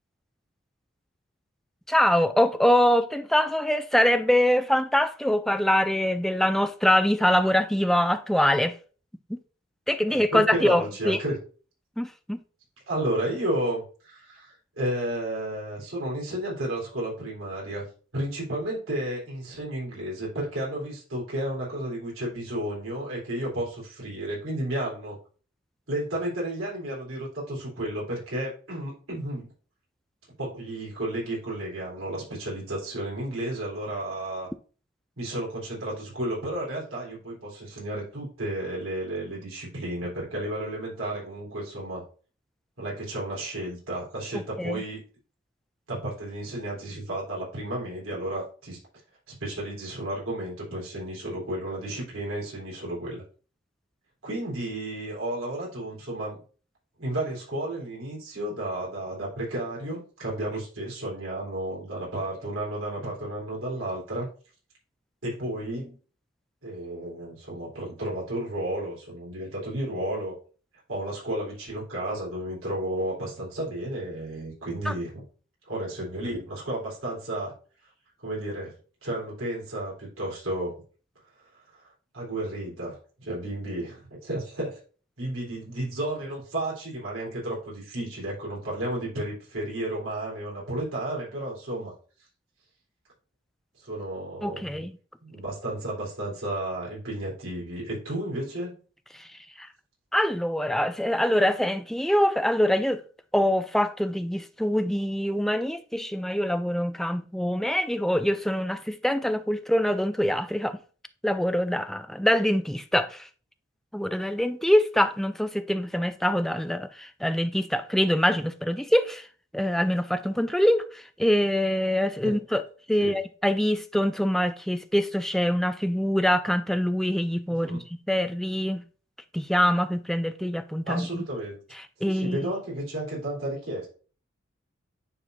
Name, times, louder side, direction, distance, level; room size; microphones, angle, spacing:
voice 1, 1.9-8.8 9.3-9.4 9.9-11.2 12.0-12.4 44.3-44.8 74.9-75.0 94.4-94.9 99.1-99.3 99.6-99.7 100.1-103.0 103.3-110.8 111.2-113.3 113.9-119.3 119.5-128.8 129.3-131.2 132.0-132.4, equal, ahead, 0.3 m, -24 dB
voice 2, 10.1-11.3 12.9-17.9 18.1-25.2 25.9-29.5 30.4-34.5 35.2-42.0 42.8-45.0 45.9-48.8 49.4-53.2 54.2-56.4 57.0-64.3 65.2-66.0 66.6-70.4 70.9-75.2 75.6-77.5 78.2-78.7 79.0-80.7 82.1-84.8 85.2-91.9 93.8-94.8 95.2-98.7 122.2-122.3 123.0-123.1 127.5-127.8 130.8-131.6 132.0-133.9, right 1 dB, 90° right, 3.8 m, -32 dB
9.8 x 4.6 x 2.6 m
head